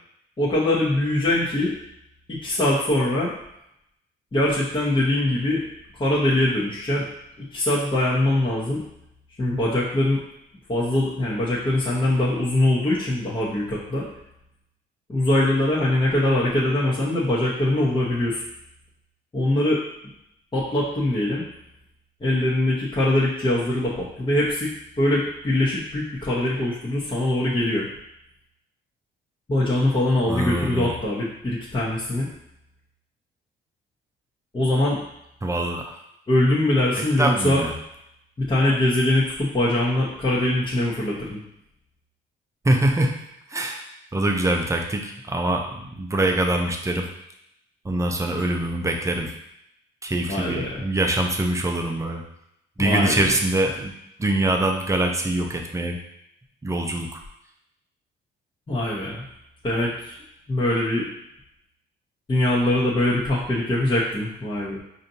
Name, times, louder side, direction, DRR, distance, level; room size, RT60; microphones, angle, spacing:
voice 1, 0.4-1.7 2.3-3.3 4.3-5.6 5.9-7.1 7.5-8.8 9.4-10.2 10.7-14.0 15.1-18.4 19.3-19.8 20.5-21.4 22.2-24.7 25.0-27.9 29.5-32.3 34.5-35.0 36.3-37.6 38.4-41.4 50.3-50.7 52.8-53.2 58.7-59.2 59.6-60.2 60.5-61.1 62.3-64.8, left 1 dB, 25° left, -8 dB, 1.0 m, -22 dB
voice 2, 30.3-31.0 35.4-36.0 37.0-37.7 42.6-43.2 43.5-43.8 44.1-47.1 47.8-49.3 50.0-52.2 52.8-53.9 54.2-56.0 56.6-57.2, right 1 dB, 15° right, 2 dB, 0.6 m, -24 dB
4.9 x 2.8 x 2.7 m, 0.78 s
cardioid pair, 90°, 20 cm